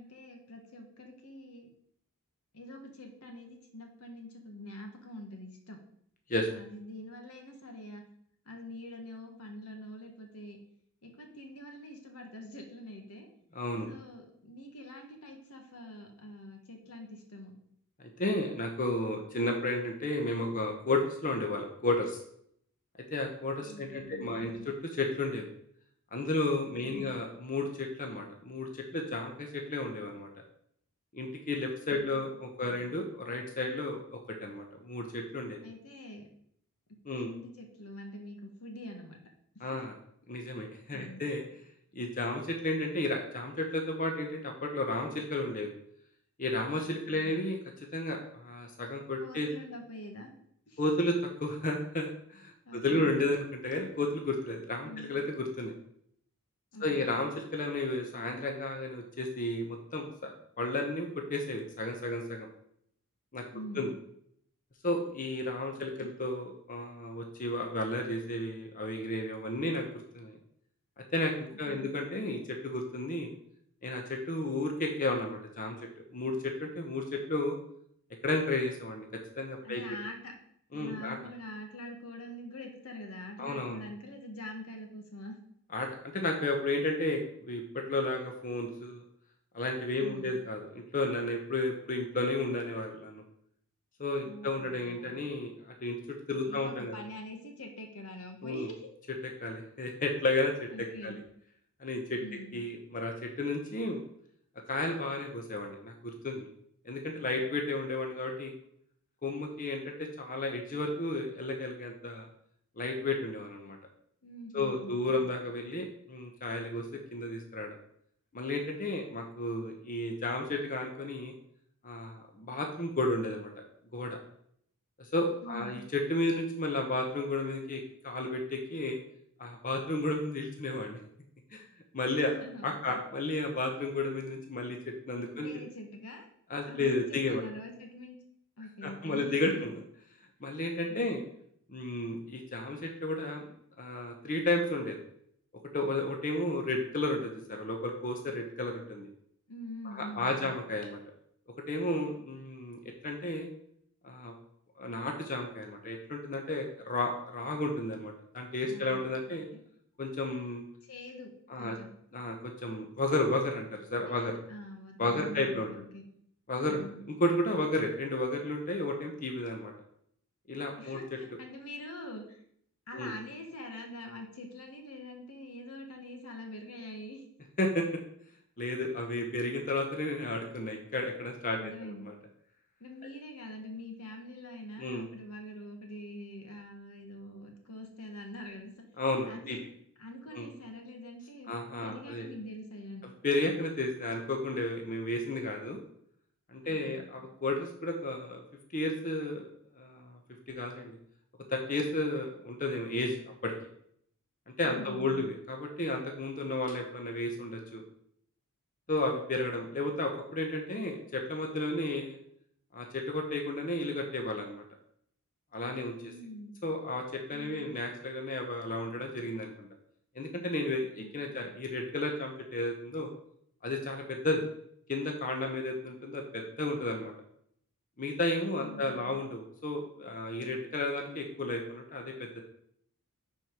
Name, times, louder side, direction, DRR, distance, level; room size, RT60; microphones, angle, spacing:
voice 1, 0.0-1.7 2.5-5.8 6.5-8.0 8.4-10.6 11.0-13.3 13.8-17.5 23.7-24.7 26.8-27.1 31.9-32.3 35.6-36.3 37.2-39.2 40.9-41.2 47.1-47.4 49.2-50.3 50.7-50.8 52.6-53.1 54.8-55.1 56.7-57.1 63.5-63.9 66.0-66.1 71.7-71.9 79.6-80.3 80.7-85.4 90.0-90.4 94.2-95.4 96.4-98.9 100.7-101.2 102.2-102.6 114.2-115.3 125.4-125.8 132.2-133.0 135.3-136.3 136.7-138.2 138.6-139.7 140.9-141.2 149.5-150.6 158.6-159.6 160.9-161.9 164.1-166.0 166.7-167.0 170.8-172.4 172.9-177.2 181.5-182.1 182.8-188.7 189.3-189.7 190.0-191.5 191.8-193.1 196.6-197.0 204.6-205.3 216.0-216.5 217.3-217.7 221.0-221.5 228.5-229.1, left 1 dB, 80° left, 3 dB, 1.6 m, -45 dB
voice 2, 13.5-13.9 18.2-22.2 23.1-25.5 26.1-30.3 31.1-35.6 37.0-37.3 39.6-40.0 40.3-41.4 41.9-45.7 46.4-47.6 47.9-49.5 50.8-55.7 56.8-62.5 63.3-63.4 63.7-63.9 64.8-69.9 70.1-70.4 71.1-73.3 73.8-75.8 76.1-77.5 78.2-79.1 79.4-79.8 80.7-81.2 83.4-83.8 85.7-85.9 86.1-87.6 87.9-89.0 89.5-93.2 94.0-96.0 96.3-97.0 98.4-98.7 99.4-101.2 101.8-104.0 104.7-106.5 106.8-108.5 109.2-112.3 112.8-113.8 114.5-116.8 117.1-117.8 118.3-121.3 121.8-123.5 123.9-124.2 125.0-129.0 129.4-131.0 131.5-131.6 131.9-132.3 132.6-134.8 135.1-135.6 136.5-137.4 138.8-139.7 140.4-141.2 141.7-143.5 143.8-145.0 145.7-149.1 149.8-151.0 151.7-153.5 154.0-154.3 154.8-159.5 160.0-160.6 161.5-161.8 162.1-164.4 165.0-165.7 166.5-166.8 167.1-169.7 170.5-171.0 172.9-173.1 177.6-177.8 178.6-182.1 184.8-185.1 189.0-189.6 190.3-190.5 191.5-192.3 193.2-195.8 196.5-198.4 198.7-199.4 199.8-200.2 200.5-201.0 201.5-203.5 204.6-207.8 208.9-212.2 212.7-214.6 215.5-216.1 216.6-219.7 220.1-223.1 223.6-224.4 224.9-227.1 228.0-232.4, left 2 dB, 40° left, 3 dB, 0.9 m, -33 dB
10.5 x 4.6 x 4.7 m, 0.67 s
head